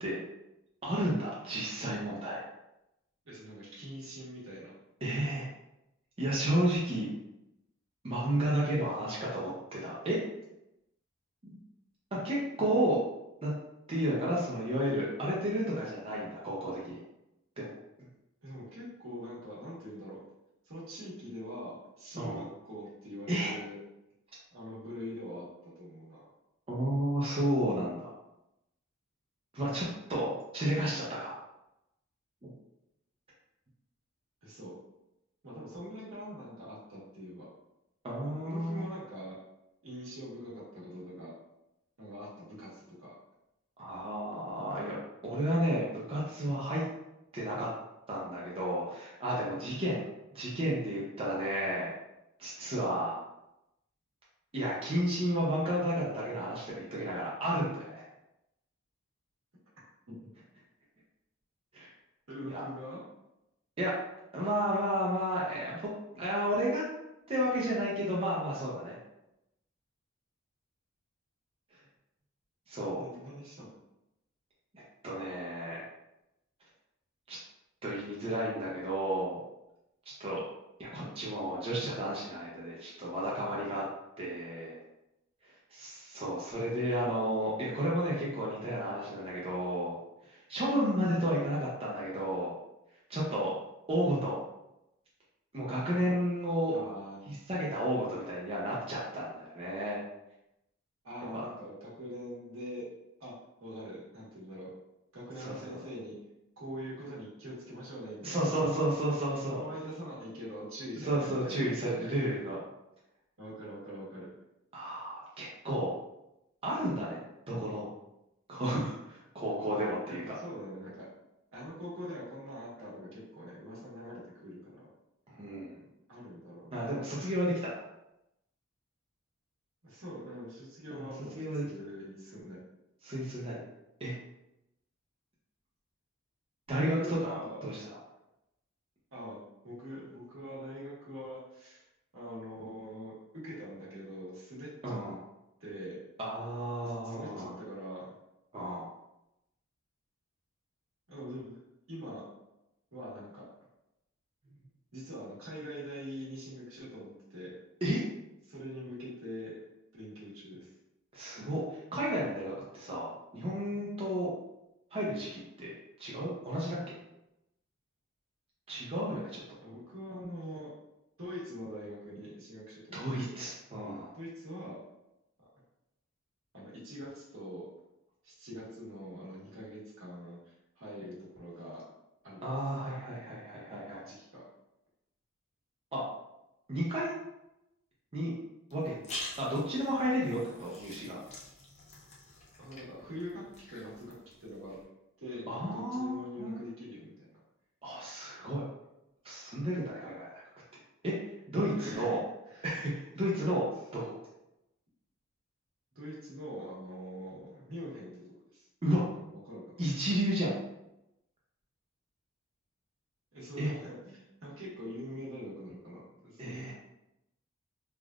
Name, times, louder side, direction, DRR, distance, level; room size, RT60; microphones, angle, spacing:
voice 1, 0.8-2.4 5.0-5.5 6.2-7.1 8.0-10.2 11.5-11.6 12.1-13.0 13.4-13.6 13.9-17.0 17.6-18.1 22.2-22.5 23.3-23.5 26.7-28.1 29.5-31.4 32.4-32.5 38.0-38.9 43.8-46.9 47.3-47.7 48.1-50.0 50.3-51.9 52.4-53.2 54.5-58.1 61.7-61.9 62.5-62.7 63.8-63.9 64.3-65.9 66.1-66.8 67.3-69.0 72.7-73.0 75.0-75.8 77.3-77.4 77.8-79.4 80.2-80.4 80.8-83.8 84.2-84.8 85.7-90.0 90.3-92.5 93.1-93.5 93.9-94.4 95.5-96.7 97.3-100.0 101.3-101.4 105.4-105.9 108.2-109.6 111.0-112.6 114.7-115.9 116.6-117.2 117.5-117.9 118.5-120.4 125.3-125.8 126.7-127.7 130.9-131.0 131.4-131.6 133.0-133.6 134.0-134.1 136.7-137.3 137.6-137.9 144.8-145.2 146.2-147.5 148.5-148.9 157.8-158.0 161.1-164.3 164.9-166.8 168.7-169.4 172.9-174.1 182.4-184.0 185.9-186.0 186.7-187.1 188.1-188.3 188.7-189.0 189.3-191.2 195.5-196.6 197.8-198.6 199.2-200.5 201.0-201.1 201.5-202.2 202.6-204.1 208.8-209.0 209.8-210.5 213.6-213.7 216.4-216.7, equal, 30° right, -6 dB, 0.6 m, -32 dB
voice 2, 3.2-4.8 18.4-20.2 20.6-23.8 24.5-26.3 34.4-34.8 35.4-37.5 38.4-39.4 39.8-41.3 42.0-43.1 51.6-51.8 60.1-60.3 62.3-63.0 73.0-73.7 80.9-81.2 86.5-86.7 94.2-94.3 96.7-97.2 101.0-102.9 103.2-103.3 103.6-104.7 105.1-106.1 106.6-108.8 109.5-112.2 113.4-114.3 120.0-121.1 121.5-124.9 125.7-125.8 126.1-126.9 129.8-132.6 136.7-137.6 139.1-141.8 142.1-145.0 145.6-146.0 146.8-148.1 151.1-151.6 151.9-152.2 152.9-153.4 154.9-157.6 158.5-159.5 159.9-160.7 169.6-170.7 171.2-173.3 174.1-174.8 176.5-177.7 178.2-180.4 180.8-181.8 182.2-182.5 184.0-184.4 192.6-193.4 193.7-194.8 195.2-197.3 201.8-202.2 202.5-202.7 205.9-208.1 208.5-208.7 209.1-209.2 209.5-209.8 213.3-216.7, equal, 80° right, -6 dB, 1.3 m, -44 dB
sound 1, 188.7-194.8, left 1 dB, 35° left, 0.6 m, -47 dB
3.4 x 2.5 x 2.3 m, 0.88 s
head